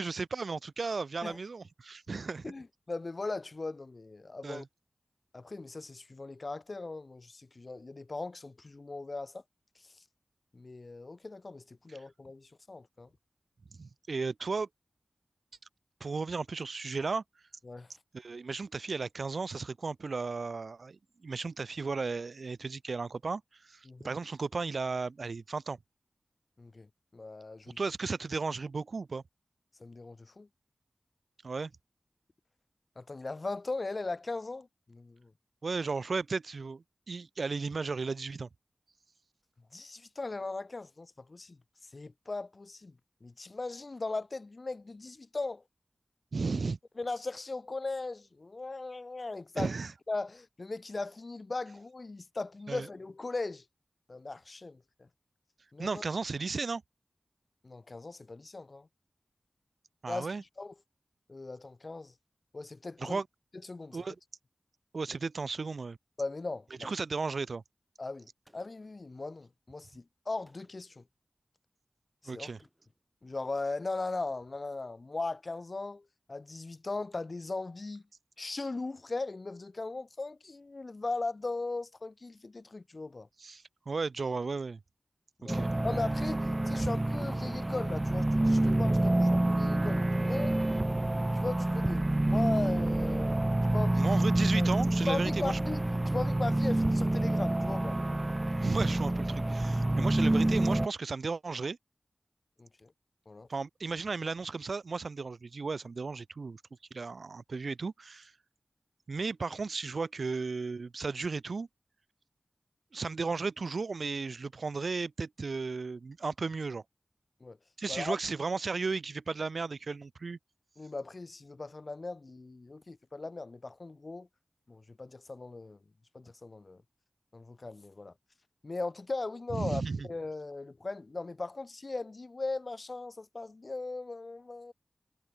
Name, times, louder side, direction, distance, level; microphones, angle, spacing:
voice 1, 0.0-2.5 4.4-4.7 11.9-12.0 13.8-14.7 16.0-17.2 18.1-25.8 27.8-29.2 31.4-31.7 35.6-38.5 46.3-46.8 49.6-49.9 52.7-52.9 55.8-56.8 60.0-60.4 63.0-63.3 63.9-64.2 64.9-66.0 66.8-67.6 72.3-72.6 83.4-84.8 85.4-85.7 94.0-95.6 98.6-101.8 103.5-106.6 106.9-108.3 109.1-111.7 112.9-116.8 117.8-120.4 129.5-130.1, right 4 dB, 80° right, 0.8 m, -35 dB
voice 2, 2.4-4.6 5.3-9.4 10.5-13.1 17.7-17.9 23.9-24.1 26.6-26.9 27.1-27.8 29.8-30.5 33.0-35.3 39.7-41.6 41.9-45.6 47.0-49.7 50.1-53.6 54.1-55.1 55.7-56.0 57.6-58.9 60.1-60.3 60.6-60.7 61.3-62.1 62.5-63.2 63.7-64.0 66.2-66.9 68.0-71.0 72.3-72.5 73.2-78.0 78.4-83.3 85.4-90.6 91.3-93.3 93.7-94.1 94.5-94.7 95.1-98.0 100.0-100.1 102.6-102.9 103.3-103.5 117.4-117.6 117.9-118.2 120.8-124.3 124.7-125.8 126.1-126.8 127.3-128.1 128.6-129.8 130.1-134.7, left 3 dB, 55° left, 0.3 m, -38 dB
Gunshot gunfire, 68.5-69.1 70.5-71.0 72.5-73.0, right 1 dB, 10° right, 6.0 m, -66 dB
sound 1, 85.5-100.9, right 1 dB, 30° right, 0.4 m, -28 dB
cardioid pair, 50°, 0 cm